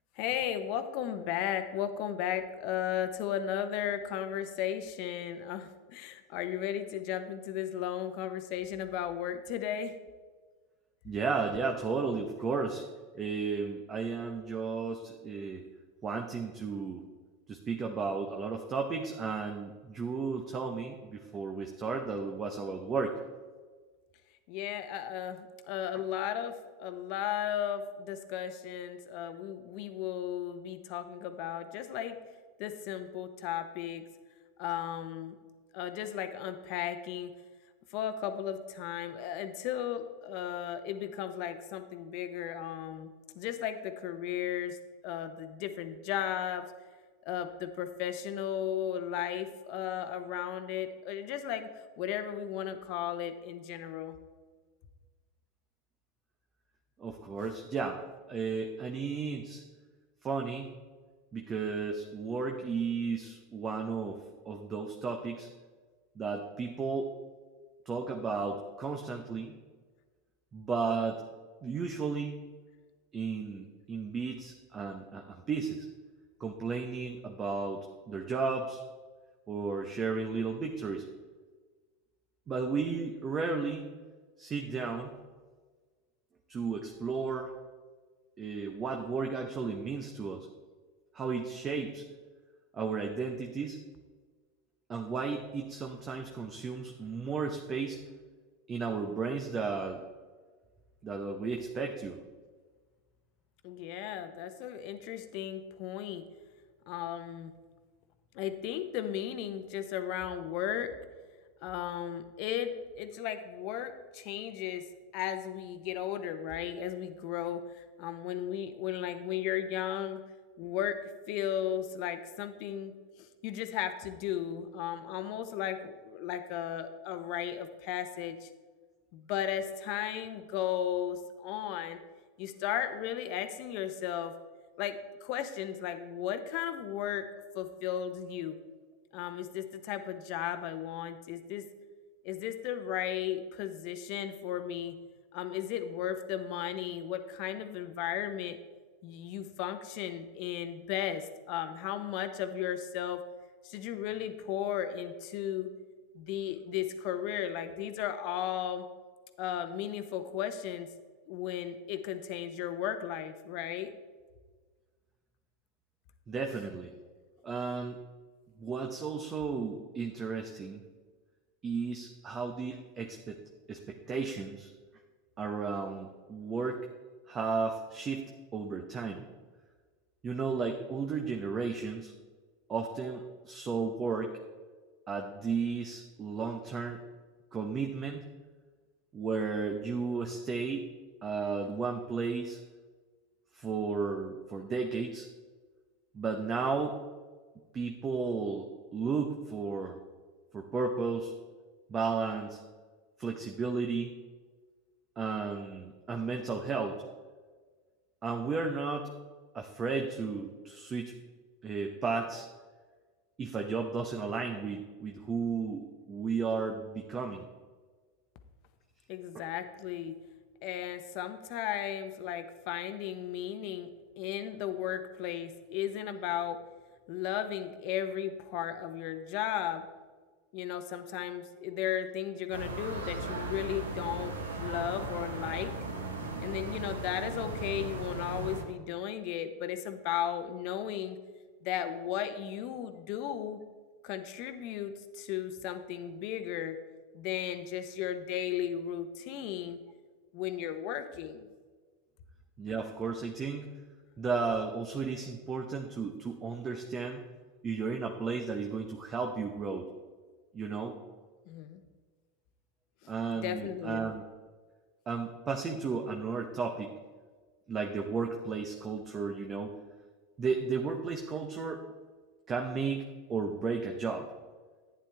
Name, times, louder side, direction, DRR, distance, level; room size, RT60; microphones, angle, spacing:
voice 1, 0.2-9.9 24.5-32.2 32.6-34.1 34.6-35.4 35.7-37.3 37.9-43.1 43.3-44.8 45.0-46.7 47.2-54.2 103.6-106.3 106.9-107.5 108.3-110.9 111.6-114.8 115.1-120.2 120.6-121.0 121.3-122.9 123.2-128.5 129.1-132.0 132.4-134.3 134.8-137.3 137.5-138.6 139.1-141.6 142.2-144.9 145.3-148.6 149.0-153.2 153.6-155.7 156.1-158.8 159.4-160.9 161.3-163.9 219.1-220.2 220.6-223.9 224.2-226.6 227.1-229.9 230.5-235.7 236.4-241.2 241.6-243.6 244.0-246.8 247.1-249.8 250.3-251.5 261.5-261.8 263.0-264.1, left 10 dB, 55° left, 9 dB, 0.9 m, -35 dB
voice 2, 11.0-12.8 13.1-15.6 16.0-17.0 17.5-23.1 57.0-58.0 58.3-59.6 60.2-60.7 61.3-64.2 64.4-65.5 66.2-67.1 67.9-69.5 70.5-71.2 71.6-72.4 73.1-75.9 76.4-78.8 79.5-81.1 82.5-83.8 84.4-85.1 86.5-87.5 88.4-90.5 91.1-92.0 92.7-93.8 94.9-98.0 98.7-100.0 101.0-102.2 166.3-166.9 167.4-168.0 168.6-170.8 171.6-173.4 173.7-174.7 175.4-176.8 177.3-178.2 178.5-179.2 180.2-182.1 182.7-184.3 185.1-187.0 187.5-188.2 189.1-190.9 191.2-192.6 193.5-195.3 196.1-196.9 197.7-200.0 200.5-201.3 201.9-202.6 203.2-204.2 205.2-207.0 208.2-209.1 209.5-211.1 211.6-212.5 213.4-217.5 219.3-219.4 252.6-253.7 254.2-257.2 257.6-259.9 260.5-260.9 263.1-264.2 265.1-266.9 267.7-269.7 270.4-271.8 272.5-274.3, right 5 dB, 30° right, 3 dB, 1.0 m, -34 dB
sound 1, 232.5-238.6, right 2 dB, 90° right, 1.2 m, -37 dB
11.0 x 9.0 x 3.5 m, 1.4 s
hypercardioid pair, 85°, 0 cm